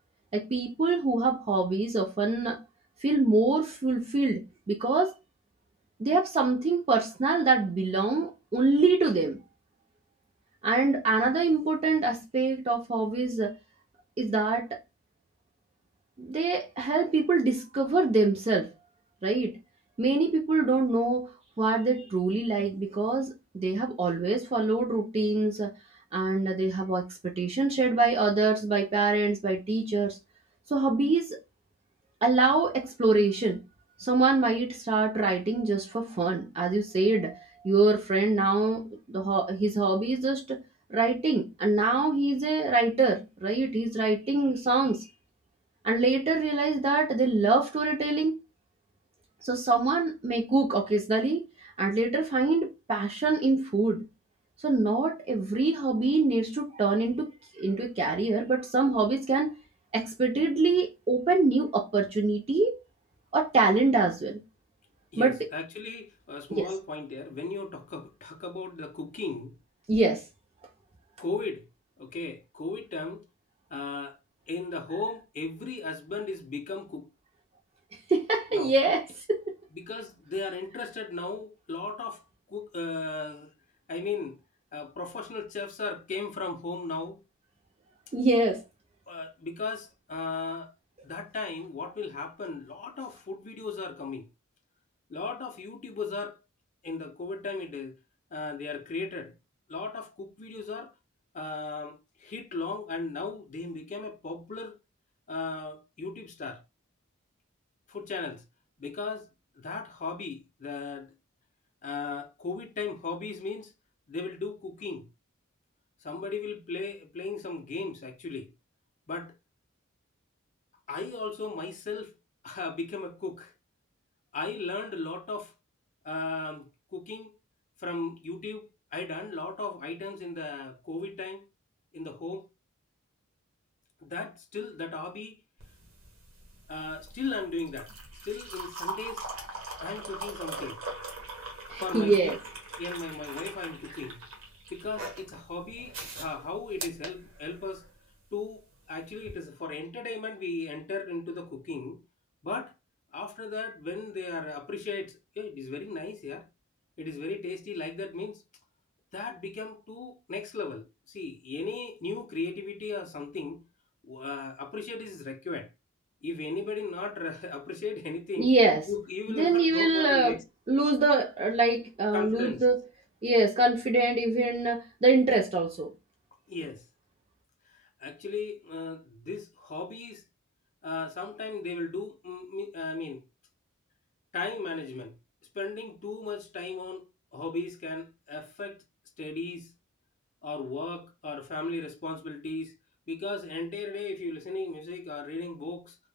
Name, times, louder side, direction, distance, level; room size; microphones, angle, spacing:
voice 1, 0.3-2.6 3.0-5.1 6.0-9.4 10.6-13.5 14.2-14.7 16.2-18.7 19.2-19.6 20.0-21.3 21.6-25.7 26.1-30.2 30.7-31.4 32.2-33.6 34.0-37.4 37.6-40.6 40.9-45.1 45.8-48.4 49.4-54.0 54.6-57.3 57.5-59.5 59.9-62.8 63.3-64.4 65.2-65.4 66.6-66.7 69.9-70.2 78.1-79.4 88.1-88.6 141.7-142.4 168.4-168.8 169.3-170.4 170.7-172.8 173.2-175.9, right 3 dB, 30° right, 0.3 m, -25 dB
voice 2, 65.1-69.5 71.2-71.6 72.0-73.2 73.7-74.2 74.5-77.1 78.5-78.7 79.7-82.2 82.5-83.5 83.9-84.4 84.7-87.2 89.1-90.7 91.0-94.3 95.1-96.4 96.8-97.9 98.3-99.3 99.7-100.9 101.3-104.8 105.3-106.6 107.9-108.4 108.8-109.3 109.6-111.1 111.8-113.7 114.1-115.1 116.0-118.5 119.1-119.3 120.9-122.1 122.4-123.5 124.3-125.5 126.0-127.3 127.8-131.4 131.9-132.5 134.0-135.4 136.7-137.9 138.2-139.2 139.8-140.8 141.8-142.3 142.8-144.2 144.7-147.8 148.3-148.6 148.9-152.0 152.4-152.7 153.1-156.4 157.0-158.4 159.1-163.6 164.1-165.7 166.2-168.5 168.9-170.4 172.1-172.6 176.5-176.8 178.0-180.2 180.8-183.2 184.3-185.1 185.5-187.0 187.3-188.8 189.2-189.7 190.4-192.7 193.1-195.9, left 3 dB, 35° left, 0.4 m, -36 dB
sound 1, 135.6-147.9 149.2-149.3, right 2 dB, 80° right, 0.8 m, -41 dB
2.1 x 2.0 x 3.3 m
head